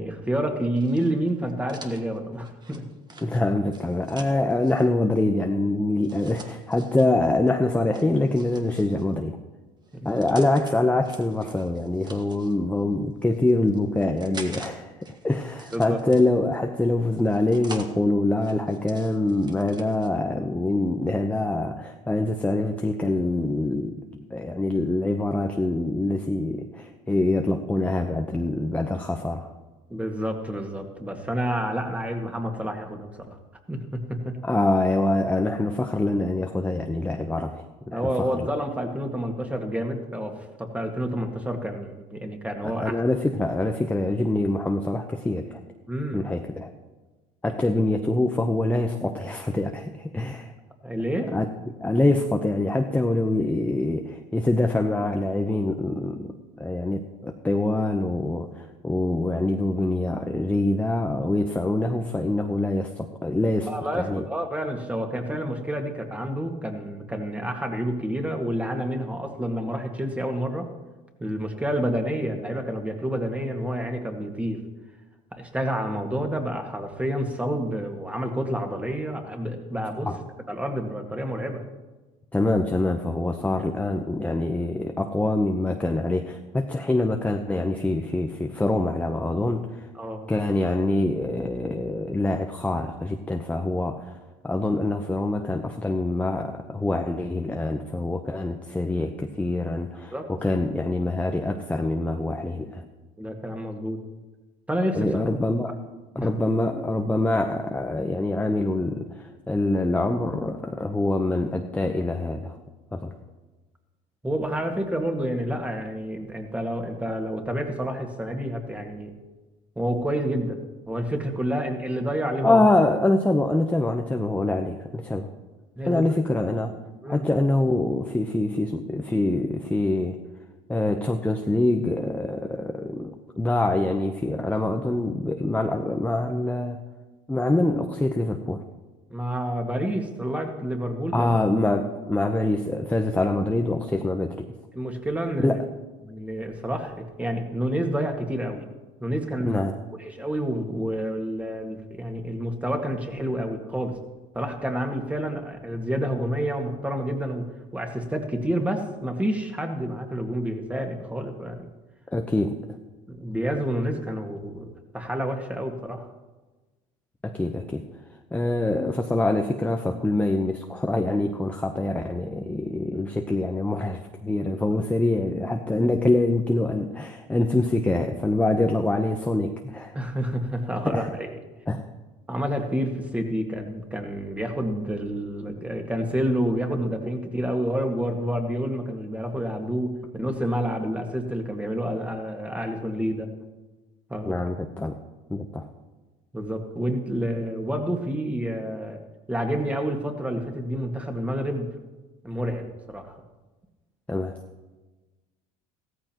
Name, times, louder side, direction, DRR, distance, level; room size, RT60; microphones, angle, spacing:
voice 1, 0.0-2.8 10.0-10.1 15.7-16.0 29.9-33.4 33.7-34.4 37.9-43.0 45.9-46.2 50.8-51.3 63.7-70.7 71.2-74.6 75.3-80.1 80.5-81.6 90.0-90.3 100.1-100.3 103.2-104.0 104.7-105.2 106.2-106.3 114.2-119.1 119.8-120.6 120.9-122.6 125.8-126.1 127.0-127.3 139.1-141.3 144.7-145.6 146.0-148.7 149.0-149.6 150.0-154.0 154.3-161.7 163.1-166.1 179.9-181.3 182.3-193.3 194.1-194.3 196.3-199.0 199.3-201.7 202.2-203.2, equal, 10° right, 3 dB, 1.9 m, -29 dB
sound 1, 0.7-4.9 6.0-7.1 7.9-9.2 9.9-10.7 11.0-12.6 13.2-14.7 15.0-16.6 17.1-17.9 18.4-20.1, right 3 dB, 25° right, 1.4 m, -44 dB
voice 2, 3.2-9.4 10.0-15.0 15.2-29.5 34.4-38.1 38.4-38.5 42.6-45.6 46.1-46.7 47.4-50.5 51.3-51.5 51.8-56.3 56.6-63.7 63.9-64.3 80.0-80.2 82.3-89.9 90.3-94.1 94.4-102.8 104.9-105.7 106.1-112.6 112.9-113.1 122.4-125.3 125.9-126.7 127.1-130.2 130.7-136.8 137.3-138.6 141.1-144.5 145.4-145.6 149.4-149.8 162.1-162.8 167.2-167.8 168.3-180.0 180.9-181.1 181.7-181.9 194.3-195.0 195.3-195.7 204.1-204.3, left 2 dB, 10° left, 3 dB, 0.9 m, -25 dB
15.0 x 14.0 x 3.0 m, 1.2 s
supercardioid pair, 90°, 16 cm